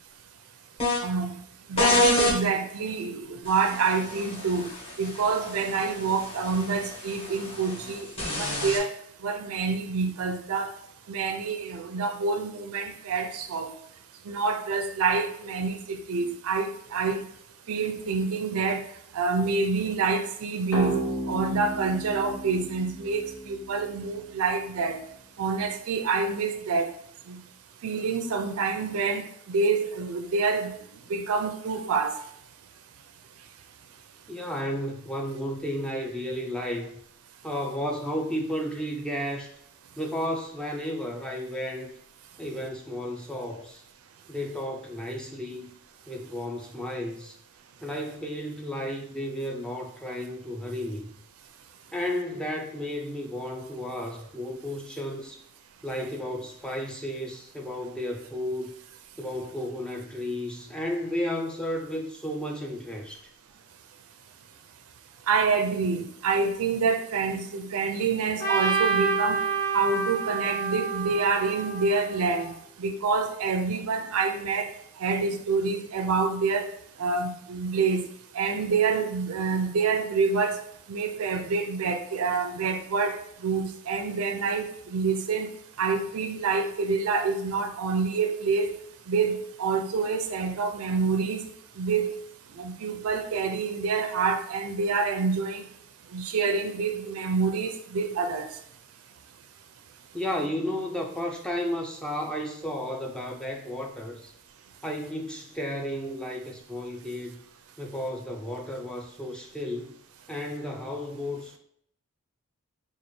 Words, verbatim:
Uh, that is exactly what I feel too. Because when I walked on the street in Kochi, even there were many vehicles. The many, the whole movement felt soft, not just like many cities. I I feel thinking that uh, maybe like sea beach or the culture of patience makes people move like that. Honestly, I miss that feeling sometimes when days they are become too fast. Yeah, and one more thing I really like uh, was how people treat guests because whenever I went, even small shops, they talked nicely with warm smiles, and I felt like they were not trying to hurry me. And that made me want to ask more questions like about spices, about their food, about coconut trees, and they answered with so much interest. I agree. I think that friends, friendliness also become how to connect if they are in their land because everyone I met had stories about their uh, place and their uh, their rivers, my favorite back, uh, backward routes. And when I listen, I feel like Kerala is not only a place with also a set of memories with people carry in their heart and they are enjoying sharing with memories with others. Yeah, you know, the first time I saw, I saw the ba- backwaters, I kept staring like a small kid because the water was so still and the houseboats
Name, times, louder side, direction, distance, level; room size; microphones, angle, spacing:
sound 1, 0.8-1.0 1.8-2.4 3.4-8.8, left 2 dB, 25° left, 1.0 m, -28 dB
voice 1, 1.0-1.3 1.7-4.7 5.0-8.9 9.2-10.7 11.1-13.7 14.3-17.2 17.7-18.8 19.1-21.0 21.3-25.0 25.4-26.9 27.3-27.4 27.8-30.7 31.1-32.1 65.3-69.4 69.7-72.5 72.8-74.7 75.0-76.7 77.0-78.0 78.3-80.6 80.9-85.5 85.8-88.7 89.1-91.4 91.8-92.1 92.6-95.6 96.1-98.5, right 4 dB, 75° right, 0.4 m, -27 dB
sound 2, 20.7-24.2, right 2 dB, 85° left, 1.2 m, -33 dB
voice 2, 34.3-36.9 37.4-39.5 40.0-41.9 42.4-43.8 44.3-45.7 46.1-47.4 47.8-51.2 51.9-55.4 55.8-58.7 59.2-63.2 100.1-104.3 104.8-107.4 107.8-109.9 110.3-111.6, equal, 5° left, 0.3 m, -33 dB
Trumpet, 68.4-72.5, right 5 dB, 50° left, 1.1 m, -28 dB
4.0 x 2.4 x 3.0 m
head